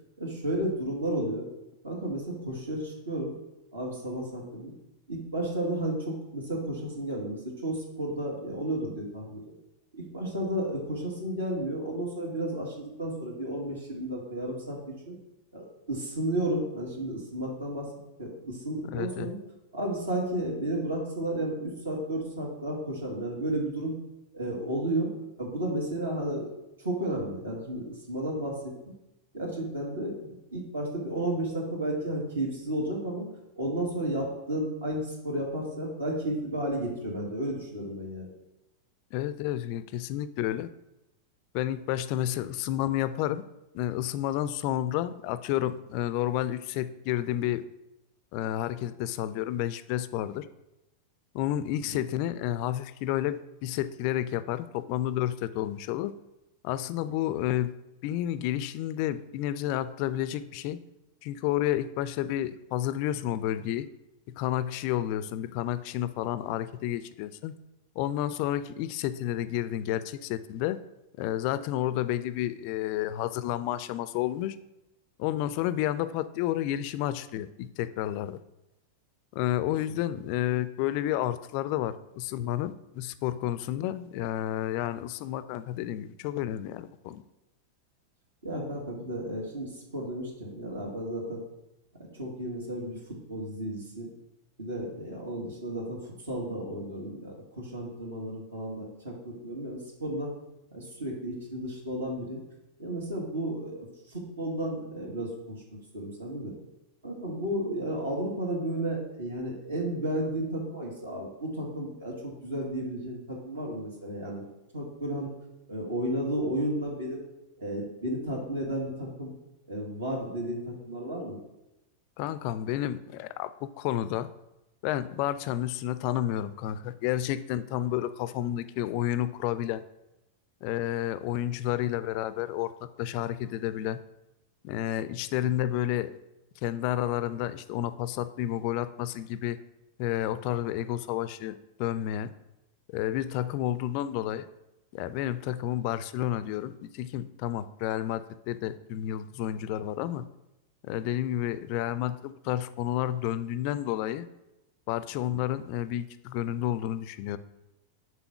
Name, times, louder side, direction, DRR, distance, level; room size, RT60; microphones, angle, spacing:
voice 1, 0.2-1.4 1.8-3.3 3.7-4.7 5.1-9.5 9.9-14.8 15.0-15.1 15.5-17.9 18.2-19.4 19.7-24.0 24.3-25.1 25.4-26.5 26.8-28.7 29.3-33.2 33.6-38.3 51.8-52.0 79.9-80.0 88.4-91.4 92.0-94.1 94.6-100.3 100.7-102.4 102.8-105.6 105.9-106.5 107.0-114.4 114.7-115.3 115.7-117.2 117.6-119.3 119.7-121.4 155.3-155.4, right 1 dB, 70° right, -2 dB, 1.9 m, -33 dB
voice 2, 18.9-19.3 39.1-40.7 41.5-43.4 43.7-47.6 48.3-50.5 51.3-56.1 56.6-57.7 58.0-60.8 61.2-63.9 64.4-67.5 68.0-70.8 71.2-74.6 75.2-78.4 79.3-87.2 122.2-124.3 124.8-129.8 130.6-132.7 133.0-134.0 134.6-136.1 136.6-139.6 140.0-142.3 142.9-144.5 144.9-150.3 150.8-154.3 154.9-157.4, left 12 dB, 45° left, 14 dB, 0.3 m, -30 dB
5.8 x 3.7 x 5.8 m, 0.92 s
figure-of-eight pair, 90°, 0 cm